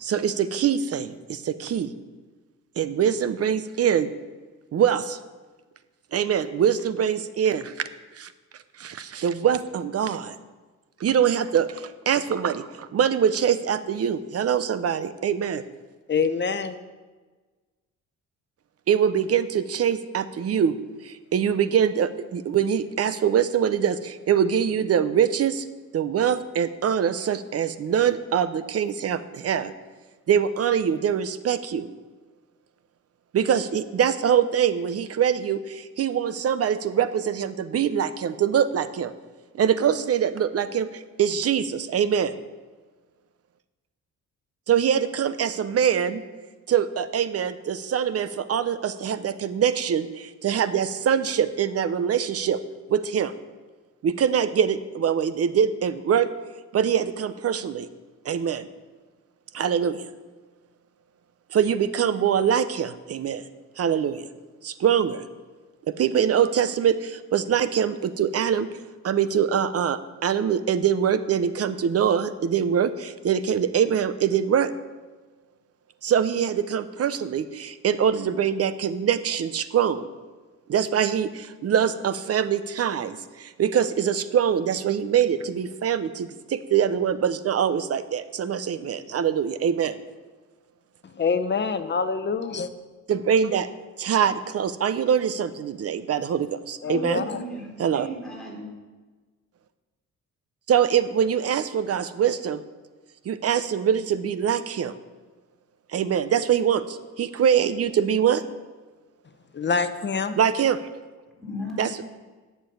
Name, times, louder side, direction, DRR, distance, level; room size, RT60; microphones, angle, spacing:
voice 1, 0.0-1.9 2.8-4.1 4.7-5.2 6.1-7.9 8.2-8.3 8.8-10.3 11.0-15.6 18.9-20.7 21.0-25.7 25.9-29.7 30.3-31.9 33.3-39.1 39.5-42.4 44.7-46.2 46.7-52.6 52.9-53.3 54.0-56.3 56.7-57.9 58.2-58.7 59.5-60.1 61.5-63.4 63.8-64.3 64.6-65.2 65.9-68.7 69.0-74.7 76.0-80.1 80.7-90.0 93.1-93.7 94.0-97.2 97.8-98.1 100.7-102.6 103.2-104.9 105.9-108.4 110.4-110.8 111.8-112.0, right 8 dB, 50° right, 13 dB, 0.8 m, -23 dB
voice 2, 16.1-16.7 91.2-92.7 96.8-97.4 109.5-110.4, left 5 dB, 35° left, 10 dB, 0.9 m, -25 dB
voice 3, 96.8-98.7 111.4-111.9, equal, ahead, -3 dB, 3.9 m, -36 dB
10.5 x 7.0 x 8.6 m, 1.3 s
cardioid pair, 90°, 30 cm